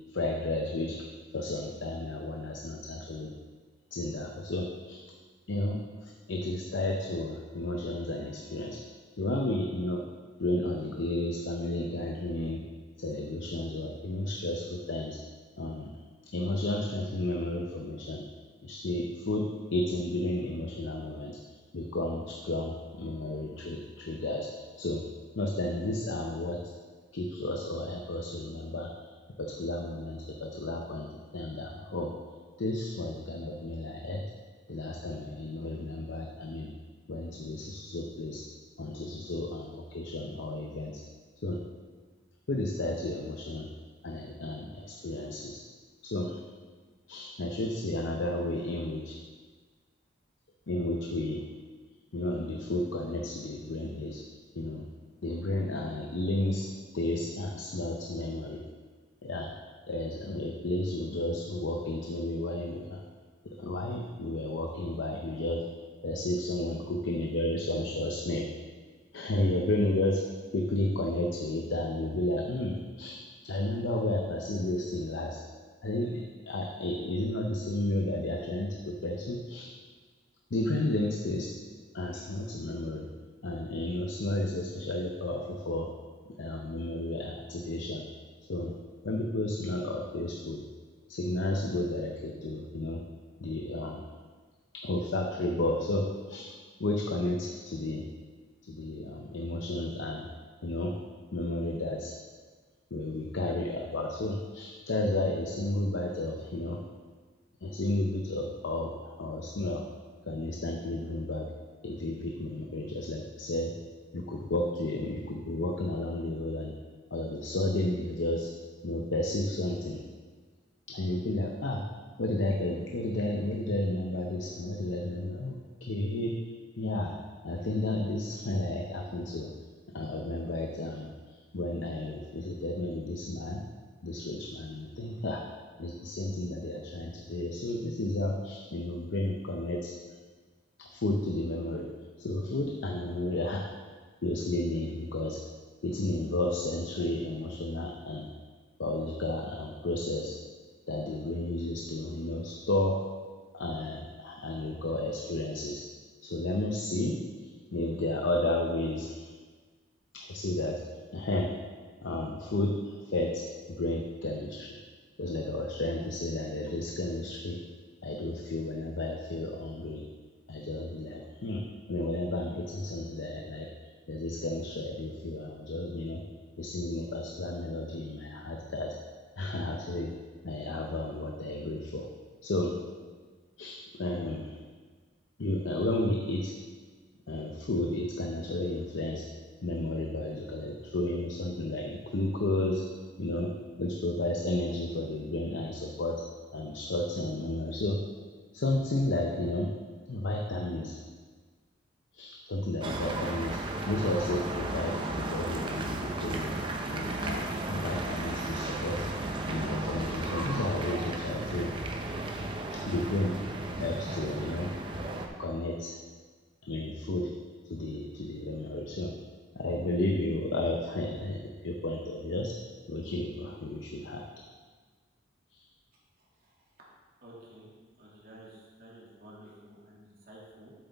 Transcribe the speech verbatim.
fried rice, which for some time now one has not actually eaten that food. So, you know, it is tied to emotions and experience. So when we, you know, during holidays, family gathering, celebrations, or even stressful times, um, emotion strengthen memory formation. You see, food eaten during emotional moments become strong memory tri- triggers. So most times these are what keeps us or help us to remember a particular moment, a particular point in time that oh, this was the kind of meal I ate the last time I, you know, remembered, I mean, went to this so so place on so so so um, occasion or event. So food is tied to emotion and uh, um, experiences. So I should say another way in which in which we, you know, the food connects to the brain is, you know, the brain uh, links taste and smell to memory. Yeah, there's um, a place you just walk into, maybe while you are while you were walking by, you just perceive someone cooking a very sumptuous meal. Your brain will just quickly connect to it, and you'll be like, hmm, I remember where I perceived this thing last. I think, uh, i- is it not the same meal that they are trying to prepare? So the brain links taste and smell to memory, and, and you know, smell is especially powerful for um, memory activation. So when people smell or taste food, signals go directly to, you know, the um, olfactory bulb, so which connects to the to the um, emotions and, you know, memory that we, we carry about. So that's why a single bite of, you know, a single bit of, of or smell can instantly bring back a vivid memory. Just like I said, you could walk to a, you could be walking along the road, and all of a sudden you just, you know, perceive something, and you'll be like, ah, what did I per- what did I what did I remember this and what did I remember? Okay, yeah, I think that this when I happened to uh, remember it um when I visited maybe this man, this rich man, and I think ah, it's the same thing that they are trying to do. So this is how, you know, brain connects food to the memory. So food and memory are closely linked because eating involves sensory, emotional, and biological um, process that the brain uses to, you know, store uh, and recall experiences. So let me see if there are other ways. I see that um, food affects brain chemistry. Just like I was trying to say that there's this chemistry I do feel whenever I feel hungry. I just be like, hmm. I mean, whenever I'm eating something that I like, there's this chemistry I do feel. I'm just, you know, be singing a particular melody in my heart that actually I have um, what I agree for. So um, you uh, when we eat uh, food, it can actually influence memory biologically through, you know, something like glucose, you know, which provides energy for the brain and support um, short-term memory. So something like, you know, vitamins, something like vitamins, which also provide energy and actually vitamins to support memory. So these are ways which I feel the brain helps to, you know, connect, I mean, food to the to the memory. So I believe you have a few point of views which you you should add. Okay, okay, that is that is wonderful and insightful.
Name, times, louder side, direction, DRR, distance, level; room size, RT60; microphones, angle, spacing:
voice 1, 0.1-1.0 1.3-3.3 3.9-5.0 5.5-8.8 9.2-10.0 10.4-12.6 13.0-15.2 15.6-15.9 16.3-18.2 18.6-21.4 21.7-24.5 24.8-25.0 25.4-26.6 27.1-28.9 29.4-31.1 31.3-32.1 32.6-34.2 34.7-36.7 37.1-38.4 38.8-41.0 41.4-41.6 42.5-43.7 44.0-45.6 46.0-46.4 47.1-49.2 50.7-51.4 52.1-54.2 54.6-54.8 55.2-56.7 56.9-58.6 59.2-59.5 59.9-63.0 63.6-65.6 66.0-68.5 69.1-70.2 70.5-75.4 75.8-79.7 80.5-81.5 81.9-83.1 83.4-85.9 86.4-88.0 88.5-88.7 89.0-90.6 91.1-93.0 93.4-94.0 94.8-96.5 96.8-98.0 98.6-100.3 100.6-100.9 101.3-102.1 102.9-106.8 107.6-109.8 110.3-111.5 111.8-113.7 114.1-116.7 117.1-118.5 118.8-120.0 120.9-121.8 122.2-126.4 126.8-127.1 127.4-129.5 129.9-133.6 134.0-135.4 135.8-139.9 140.8-141.9 142.2-143.7 144.2-145.4 145.8-148.3 148.8-150.3 150.9-153.0 153.5-155.8 156.2-159.3 160.1-160.8 161.1-161.5 162.0-163.4 163.8-164.7 165.2-167.6 168.0-170.1 170.5-171.6 171.9-173.7 174.1-176.2 176.6-179.0 179.4-180.1 180.4-182.1 182.4-182.7 183.6-184.5 185.4-186.5 187.3-189.2 189.6-192.8 193.2-193.5 193.8-196.2 196.5-198.0 198.5-199.7 200.1-201.0 202.1-203.6 203.9-206.5 206.9-209.0 209.5-211.7 212.7-213.4 213.8-214.7 215.4-215.9 216.7-217.3 217.7-219.1 219.6-222.5 222.9-224.3, left 1 dB, 75° left, 2 dB, 0.7 m, -32 dB
sound 1, 202.8-215.3, right 2 dB, 25° right, 0.6 m, -34 dB
voice 2, 227.2-227.7 228.0-230.7, right 1 dB, 50° right, -5 dB, 2.2 m, -52 dB
7.9 x 7.8 x 3.5 m, 1.4 s
head